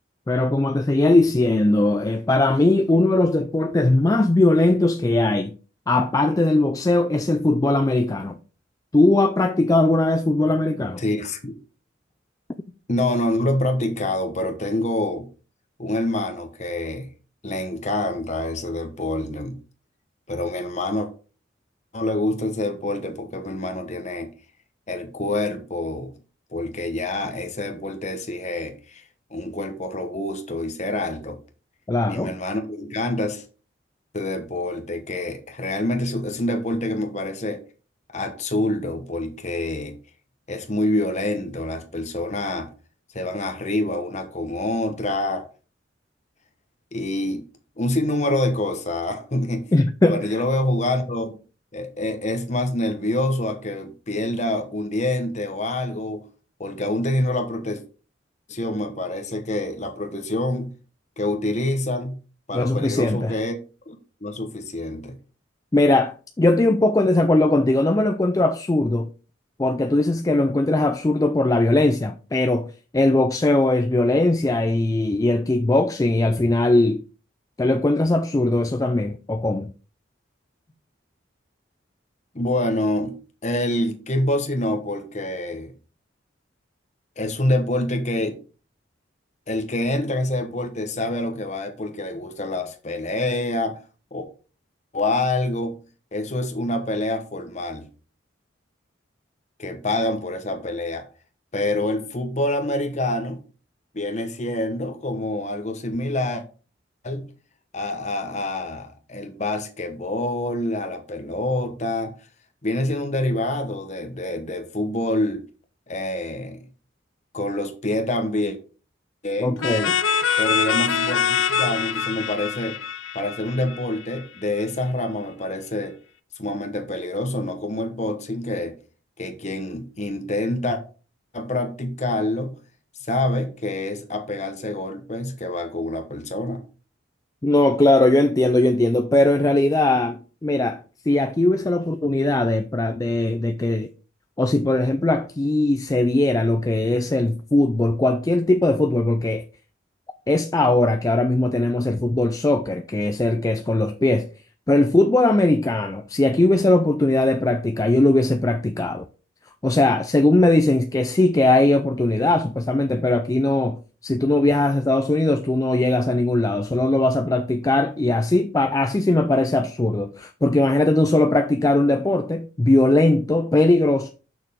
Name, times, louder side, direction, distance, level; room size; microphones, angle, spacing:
voice 1, 0.3-5.5 5.9-8.4 8.9-11.0 31.9-32.3 49.7-50.4 62.5-63.4 65.7-69.1 69.6-77.0 77.6-79.7 119.4-120.0 137.4-143.9 144.4-149.4 150.3-154.3 154.7-159.1 159.6-174.1, left 2 dB, 20° left, 0.3 m, -20 dB
voice 2, 11.0-11.5 12.9-15.3 15.8-17.1 17.4-19.6 20.3-21.1 21.9-24.3 24.9-26.1 26.5-29.0 29.3-31.4 32.1-33.4 34.1-37.6 38.1-40.0 40.5-42.7 43.1-45.4 46.9-47.5 47.8-49.7 50.1-51.3 51.7-56.2 56.6-57.8 58.5-60.7 61.2-62.2 62.5-63.5 63.9-64.0 64.2-65.2 82.3-83.2 83.4-85.7 87.2-88.4 89.5-93.8 94.1-94.3 94.9-95.8 96.1-97.9 99.6-101.0 101.5-103.4 103.9-106.4 107.0-107.3 107.7-112.1 112.6-115.4 115.9-116.7 117.3-118.6 119.2-119.6 120.4-122.8 123.1-125.9 126.3-128.7 129.2-130.8 131.3-132.6 133.0-136.6, left 1 dB, 35° left, 1.1 m, -26 dB
sound 1, 119.6-124.2, left 7 dB, 80° left, 0.6 m, -24 dB
6.7 x 6.1 x 3.6 m
head